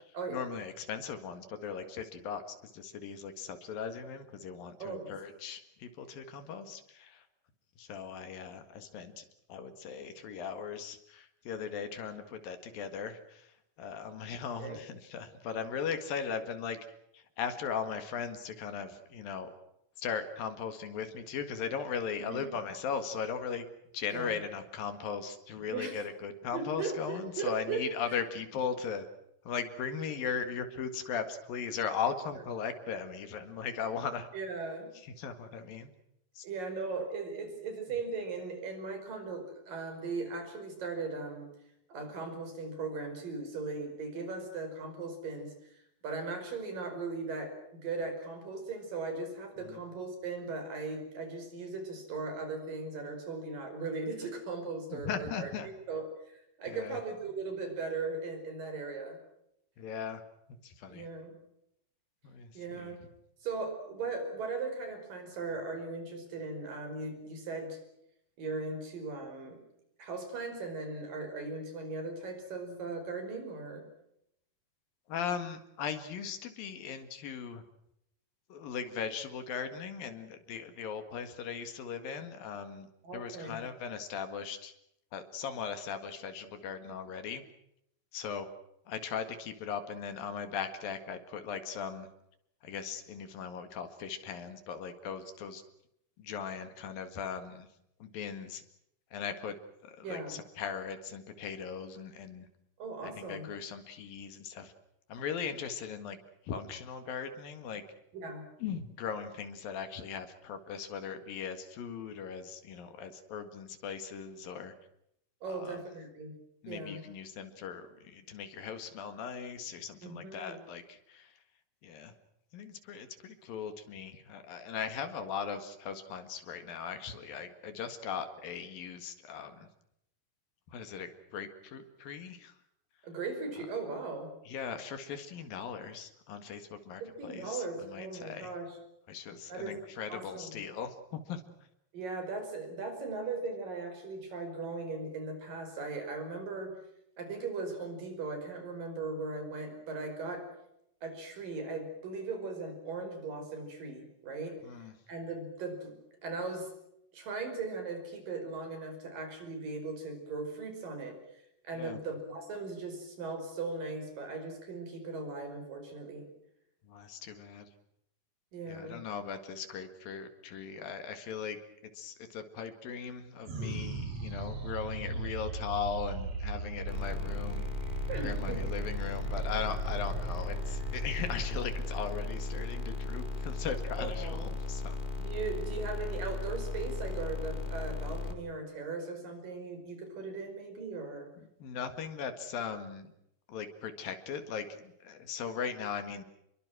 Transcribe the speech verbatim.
Oh yeah. normally expensive ones, but they're like fifty bucks because the city is like subsidizing them because they want to Oh, nice. encourage people to compost. So I uh, I spent, I would say, three hours the other day trying to put that together uh, on my own. Okay. And, uh, but I'm really excited. I've been like after all my friends to kind of, you know, start composting with me too, because I don't really, I live by myself, so I don't really generate Yeah. enough compost to really get a good compost going. So I need other people to, I'm like, bring me your your food scraps, please, or I'll come collect them even. Like I wanna, Yeah. you know what I mean? Yeah, no, it, it's it's the same thing. In in my condo, um, they actually started um a composting program too. So they they give us the compost bins, but I'm actually not really that good at composting. So I just have the Mm, compost bin, but I I just use it to store other things that are totally not related to compost or or gardening. So I could yeah, probably do a little bit better in in that area. yeah, that's funny. Yeah. Let me Yeah. see. So what what other kind of plants are are you interested in? Um, you you said you're into um house plants, and then are are you into any other types of uh, gardening or? Um, I used to be into like vegetable gardening and the the old place that I used to live in, um, there was kind Okay. of an established, uh, somewhat established vegetable garden already. So I tried to keep it up, and then on my back deck I'd put like some, I guess in Newfoundland what we call fish pans, but like those those giant kind of um bins, and I put uh, like Yeah. some carrots and potatoes and and Oh, I think I awesome. grew some peas and stuff. I'm really interested in like functional gardening, like Yeah. Mm. growing things that actually have purpose, whether it be as food or as, you know, as herbs and spices, or Oh, um, definitely. maybe you Yeah. can use them for to make your house smell nice or something like that. Hmm. Like, yeah, I think it's pretty it's pretty cool to me. I, I, and I have a lot of houseplants right now, actually. I, I just got a used um, what is it, a grapefruit tree? A grapefruit Uh, tree. Oh, wow. yeah, for fifteen dollars on Facebook Fifteen Marketplace, I dollars. might Oh my say, gosh. which was That an is incredible awesome. steal. Yeah, that's that's another thing that I actually tried growing in in the past. I I remember, I think it was Home Depot. I can't remember where I went, but I got a tree. I believe it was an orange blossom tree, right? Hmm. And the the bl- and I was trying to kind of keep it long enough to actually be able to grow fruits on it. And the Yeah. the blossoms just smelled so nice, but I just couldn't keep it alive, unfortunately. Well, that's too bad. Yeah, I Yeah. don't know about this grapefruit tree. I, I feel like it's it's a pipe dream of me, you know, growing it real tall and having it in my room or in my living room, but I don't I don't know. It's I feel like it's already starting to droop since I've got it Oh. home. So Do you do you have any outdoor space, like, or the uh, balcony or a terrace or something you, you could put it in maybe, or? nothing that's um like protected. Like uh, so right now, I mean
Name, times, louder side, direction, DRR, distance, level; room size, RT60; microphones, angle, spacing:
voice 1, 0.3-7.2 7.8-16.8 17.1-19.5 20.0-23.7 23.9-29.1 29.5-34.3 35.2-35.9 36.4-36.5 49.6-49.8 54.9-55.7 56.7-57.0 59.8-60.2 60.6-61.1 62.2-63.0 75.1-77.6 78.5-82.9 83.1-84.7 85.1-87.4 88.1-88.5 88.9-92.1 92.6-95.6 96.2-97.7 98.0-98.6 99.1-99.6 99.8-102.5 103.0-104.7 105.1-106.2 106.5-107.8 108.6-114.7 115.5-115.8 116.6-121.3 121.8-122.1 122.5-129.7 130.7-132.5 134.5-138.5 139.1-141.4 154.6-154.9 161.7-162.0 166.9-167.7 168.7-171.6 171.9-177.7 178.2-185.0 191.6-193.1 193.5-196.2, left 6 dB, 80° left, 8 dB, 3.7 m, -38 dB
voice 2, 4.8-5.1 14.3-14.8 22.2-22.4 24.1-24.4 25.7-26.0 26.5-28.2 34.3-34.9 36.4-41.5 41.9-45.5 46.0-55.5 55.9-59.2 60.9-61.3 62.6-63.0 63.4-67.8 68.4-69.6 70.0-73.8 83.0-83.6 100.0-100.4 102.8-103.5 108.1-108.5 115.4-116.4 116.7-117.0 120.0-120.6 133.0-134.3 137.0-138.8 139.5-139.8 140.1-140.6 141.9-146.7 147.2-150.5 151.0-154.6 155.1-156.0 156.2-156.7 157.1-161.2 161.6-166.3 168.5-169.0 178.1-178.9 184.0-184.5 185.2-191.3, right 3 dB, 70° right, 6 dB, 6.9 m, -38 dB
sound 1, 173.4-184.1, right 3 dB, 50° right, 4.6 m, -38 dB
sound 2, 176.9-188.3, left 3 dB, 20° left, 1.7 m, -36 dB
28.5 x 22.5 x 6.2 m, 0.78 s
omnidirectional pair, 4.1 m